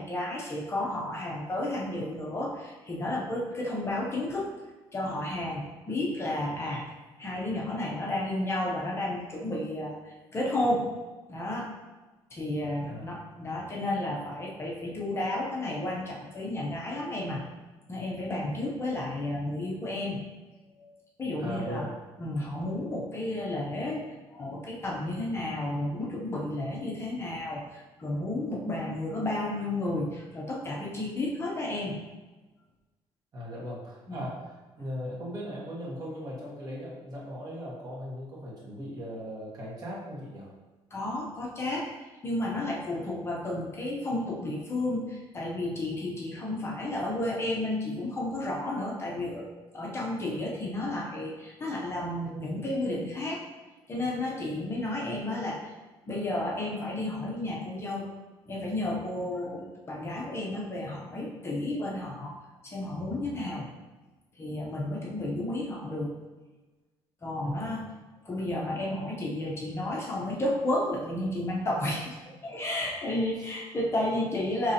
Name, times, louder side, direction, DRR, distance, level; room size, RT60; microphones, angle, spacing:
voice 1, 0.0-4.5 4.9-6.9 7.2-10.0 10.3-10.9 11.3-11.7 12.3-17.4 17.9-20.2 20.8-20.9 21.2-21.9 22.2-24.1 24.3-32.0 34.1-34.2 40.9-41.9 42.2-49.5 49.7-53.4 53.9-55.7 56.1-58.1 58.5-62.3 62.6-63.7 64.4-66.1 67.2-67.8 68.3-74.7, left 1 dB, 25° left, -2 dB, 0.6 m, -32 dB
voice 2, 21.4-21.9 33.3-40.5 67.4-67.8 73.4-73.5, equal, 40° right, -5 dB, 1.3 m, -38 dB
5.2 x 3.0 x 2.8 m, 1.2 s
cardioid pair, 130°, 10 cm